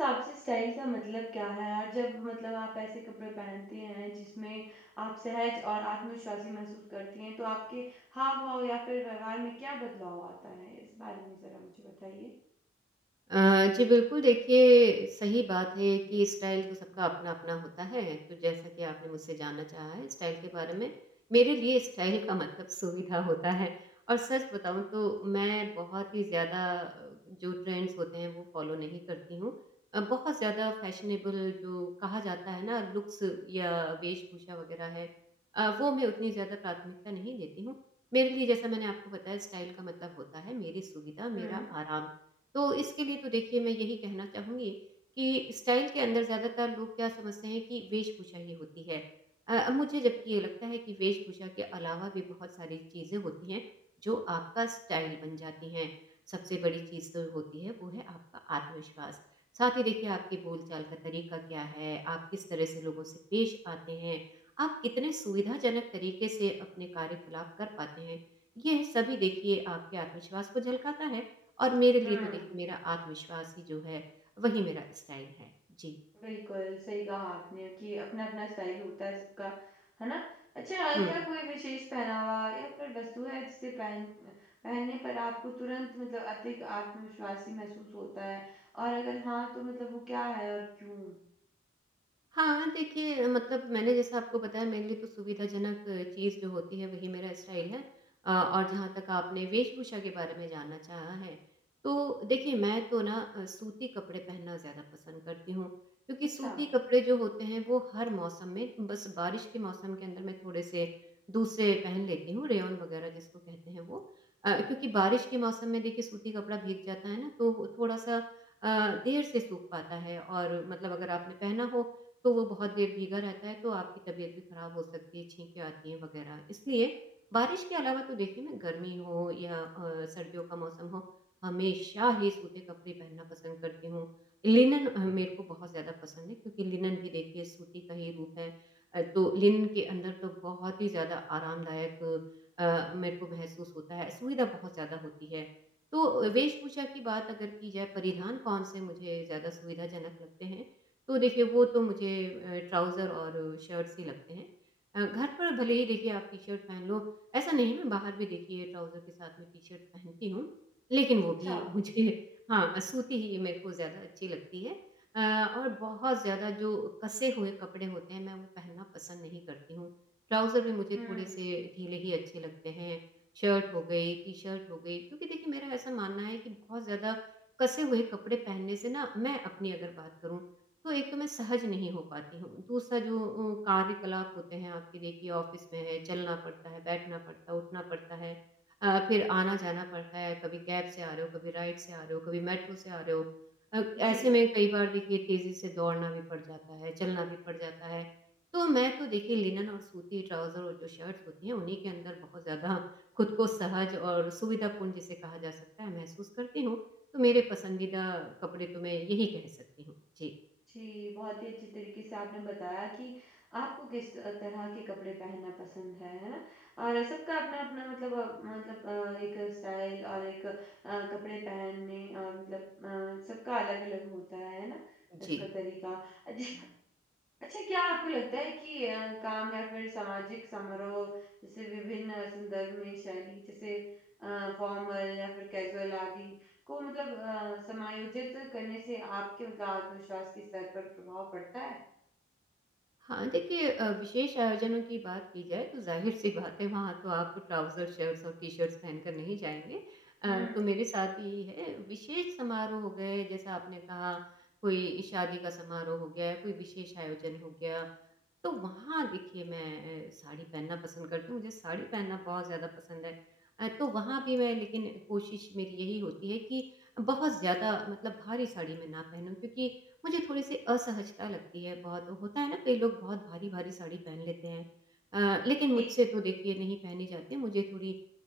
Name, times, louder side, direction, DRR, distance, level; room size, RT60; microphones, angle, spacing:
voice 1, 0.0-12.3 16.6-16.7 41.3-41.7 72.0-72.6 76.1-80.2 80.5-91.2 106.4-106.6 161.4-161.7 170.9-171.4 194.1-194.3 210.7-224.8 225.2-226.7 227.5-233.9 234.2-241.8 250.3-250.6 275.7-275.8, right 1 dB, ahead, -8 dB, 3.2 m, -38 dB
voice 2, 13.3-20.9 21.3-23.7 24.1-29.5 29.9-35.1 35.5-37.7 38.1-42.1 42.5-44.7 45.2-49.0 49.5-53.6 54.0-55.9 56.3-58.2 58.5-59.1 59.6-64.2 64.6-64.7 65.0-68.2 68.6-71.2 71.6-74.0 74.4-75.5 75.8-76.0 80.9-81.2 92.3-97.8 98.2-101.4 101.8-105.7 106.1-110.9 111.3-114.0 114.4-118.2 118.6-121.8 122.2-124.8 125.1-126.9 127.3-131.0 131.4-132.4 132.8-134.0 134.4-137.5 137.9-138.5 138.9-142.2 142.6-145.5 145.9-150.6 151.1-154.5 154.9-157.0 157.3-159.3 159.7-160.5 160.9-162.1 162.5-164.7 165.1-169.9 170.3-173.0 173.4-177.2 177.6-180.4 180.8-188.4 188.8-193.2 193.7-198.0 198.5-201.1 201.4-202.8 203.2-206.8 207.1-209.5 209.8-210.3 225.1-225.4 243.0-254.2 254.6-257.9 258.4-263.1 263.6-266.6 267.0-269.7 270.0-274.6 275.1-277.9, right 1 dB, 20° right, 5 dB, 1.2 m, -33 dB
19.0 x 8.5 x 3.5 m, 0.68 s
head